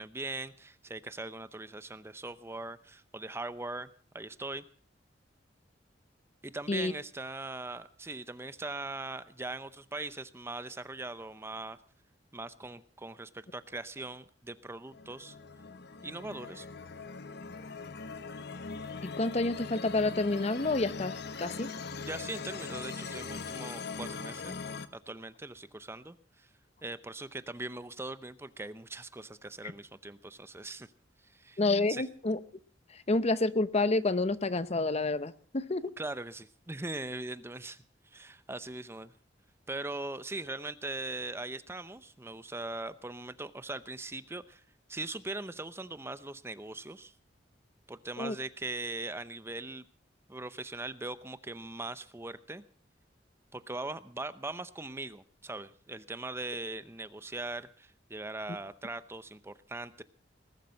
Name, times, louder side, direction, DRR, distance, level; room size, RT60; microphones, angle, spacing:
voice 1, 0.0-3.9 4.1-4.6 6.4-11.8 12.3-15.4 16.0-16.7 22.0-24.6 24.9-26.5 26.8-30.9 31.2-31.6 31.9-32.0 36.0-39.1 39.7-44.6 44.9-47.1 47.9-49.9 50.3-52.6 53.5-60.0, right 2 dB, 15° right, 13 dB, 0.7 m, -40 dB
sound 1, 14.9-24.9, left 4 dB, 60° left, 1.1 m, -41 dB
voice 2, 19.0-21.7 29.6-29.7 31.6-32.4 32.9-35.9 48.2-48.3, left 2 dB, 35° left, 14 dB, 0.8 m, -29 dB
20.5 x 12.0 x 5.3 m, 0.44 s
head